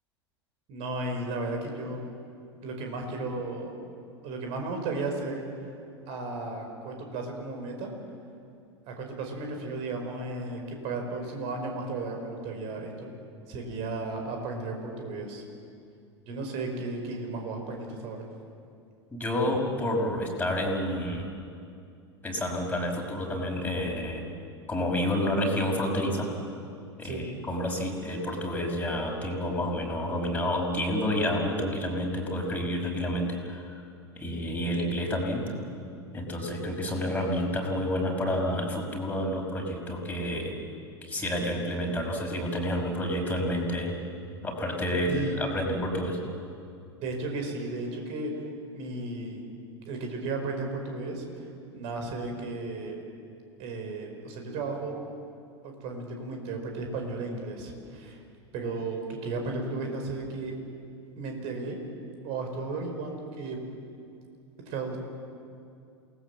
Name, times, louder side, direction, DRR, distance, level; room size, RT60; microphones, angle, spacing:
voice 1, 0.7-2.0 2.6-3.7 4.2-5.4 6.1-7.9 8.9-13.1 13.5-15.4 16.3-18.3 27.0-27.2 45.1-45.4 47.0-48.4 48.7-49.4 49.8-51.5 51.7-53.0 53.6-55.0 55.6-58.2 58.5-60.6 61.2-61.8 62.2-63.6 64.7-65.0, right 3 dB, 45° right, 3 dB, 5.3 m, -34 dB
voice 2, 19.1-21.3 22.2-24.2 24.7-26.3 27.0-33.8 34.2-35.5 36.1-40.5 41.0-43.9 44.4-46.2, left 1 dB, 10° left, 0 dB, 5.4 m, -29 dB
28.0 x 20.0 x 7.5 m, 2.4 s
figure-of-eight pair, 85°, 15 cm